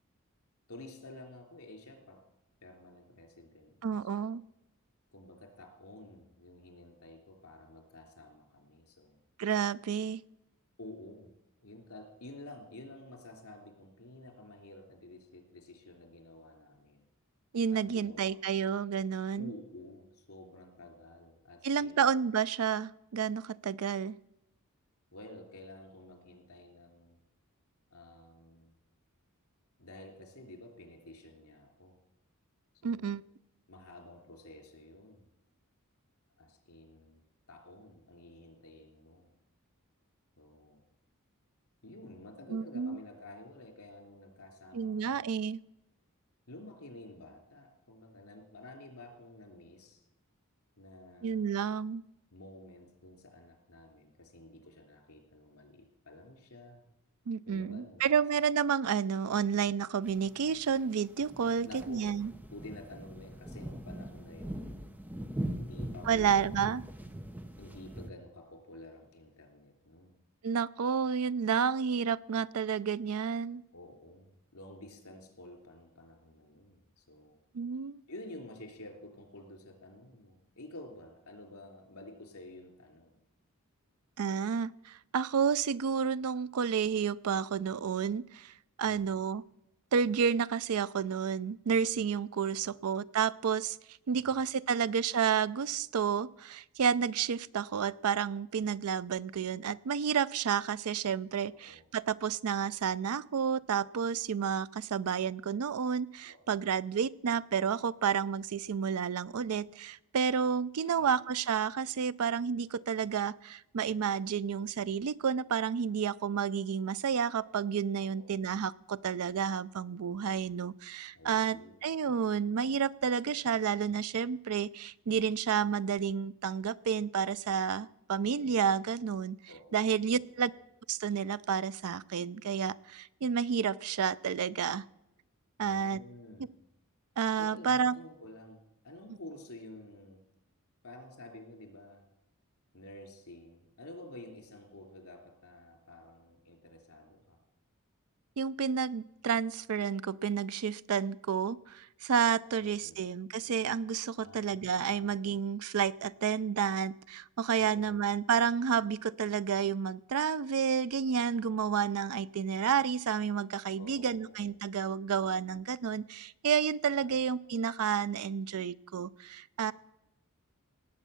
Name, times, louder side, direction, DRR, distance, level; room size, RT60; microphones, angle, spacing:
voice 1, 0.7-2.2 2.6-4.3 5.1-9.2 10.8-11.3 11.6-17.0 17.7-18.4 19.4-22.0 25.1-27.2 27.9-28.7 29.8-32.0 32.8-33.2 33.7-35.3 36.4-37.2 37.5-39.3 40.4-40.8 41.8-45.3 46.5-50.0 50.8-51.4 52.3-56.8 57.5-58.4 61.6-62.1 62.5-64.7 65.5-66.7 67.6-70.2 73.7-77.4 78.1-83.2 88.8-89.2 92.4-92.7 94.1-94.5 101.5-101.8 106.2-106.7 110.8-111.1 118.0-118.4 121.1-121.7 129.5-130.5 135.6-136.5 137.4-140.2 140.8-142.0 142.7-147.4 152.6-153.0 154.2-155.0 157.6-158.0 163.7-164.4 167.0-167.2, left 1 dB, 70° left, 4 dB, 3.3 m, -51 dB
voice 2, 3.8-4.4 9.4-10.2 17.5-19.5 21.6-24.2 32.8-33.2 42.5-43.0 44.7-45.6 51.2-52.0 57.3-62.3 66.1-66.8 70.4-73.6 77.5-78.0 84.2-88.5 88.8-89.4 89.9-93.8 94.1-129.4 129.7-130.5 130.9-134.8 135.6-136.0 137.2-138.0 148.4-169.7, right 7 dB, 80° right, 19 dB, 0.4 m, -30 dB
sound 1, 60.1-68.1, right 1 dB, 10° right, 0.7 m, -42 dB
18.0 x 8.2 x 7.0 m, 0.87 s
head